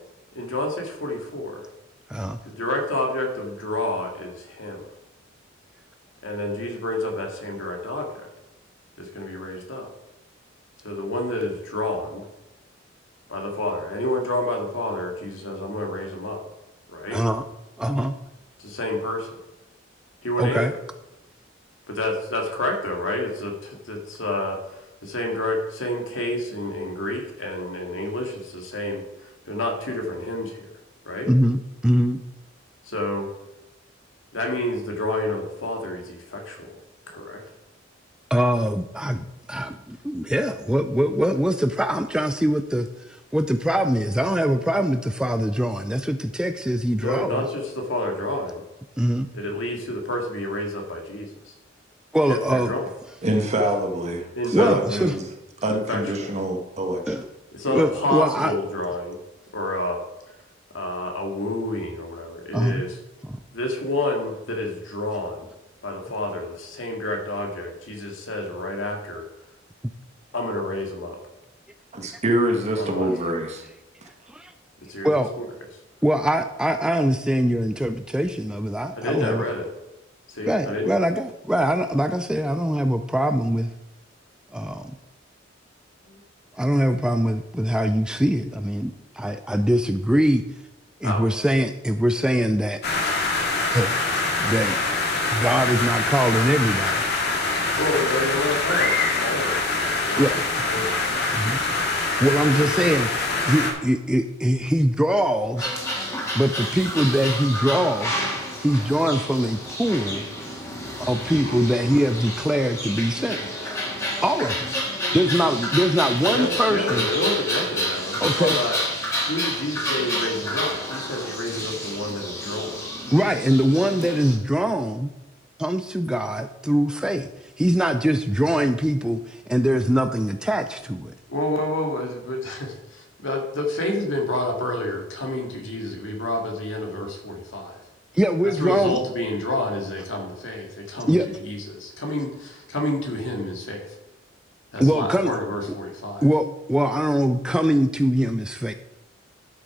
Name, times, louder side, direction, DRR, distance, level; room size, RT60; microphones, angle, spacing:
voice 1, 0.3-1.7 2.5-4.9 6.2-8.3 9.0-9.9 10.8-12.3 13.3-16.4 16.9-17.2 18.6-19.3 20.2-20.6 21.9-30.7 31.1-31.3 32.8-33.3 34.3-36.8 37.1-37.4 47.0-48.6 49.3-51.5 52.3-52.9 54.3-54.8 55.7-56.3 57.5-59.2 59.5-60.0 60.7-63.0 63.5-65.5 65.8-69.2 70.3-71.2 72.8-73.1 74.9-75.5 78.9-79.7 80.3-80.9 86.1-86.2 91.0-91.2 97.8-100.3 100.6-101.9 102.5-102.7 111.4-111.6 116.2-118.8 119.2-122.9 131.3-137.8 138.4-144.0 144.7-146.3, left 1 dB, 85° left, 2 dB, 2.1 m, -29 dB
voice 2, 17.1-17.4 17.8-18.1 20.4-20.7 31.3-32.2 38.3-42.9 43.3-47.4 49.0-49.3 52.1-52.7 54.5-55.1 57.1-57.2 57.7-58.5 62.5-62.8 63.2-63.4 74.3-74.5 75.0-75.3 76.0-79.5 80.5-83.7 84.5-84.9 86.6-90.4 91.0-92.8 93.7-94.7 95.3-97.0 100.2-100.8 101.3-101.6 102.2-103.1 103.4-105.8 106.4-108.2 108.6-110.2 111.0-113.7 114.2-114.7 115.1-117.1 118.2-118.6 123.1-125.1 125.6-127.3 127.6-131.1 138.1-139.0 141.1-141.3 144.8-145.3 146.2-148.7, equal, 5° right, 8 dB, 0.4 m, -22 dB
voice 3, 53.2-55.2 55.6-57.2 71.9-73.6, right 1 dB, 35° right, 3 dB, 1.5 m, -25 dB
sound 1, 92.8-103.7, left 3 dB, 60° left, 2.3 m, -24 dB
sound 2, 105.6-124.4, left 1 dB, 15° left, 2.3 m, -29 dB
12.0 x 6.3 x 4.8 m, 0.97 s
head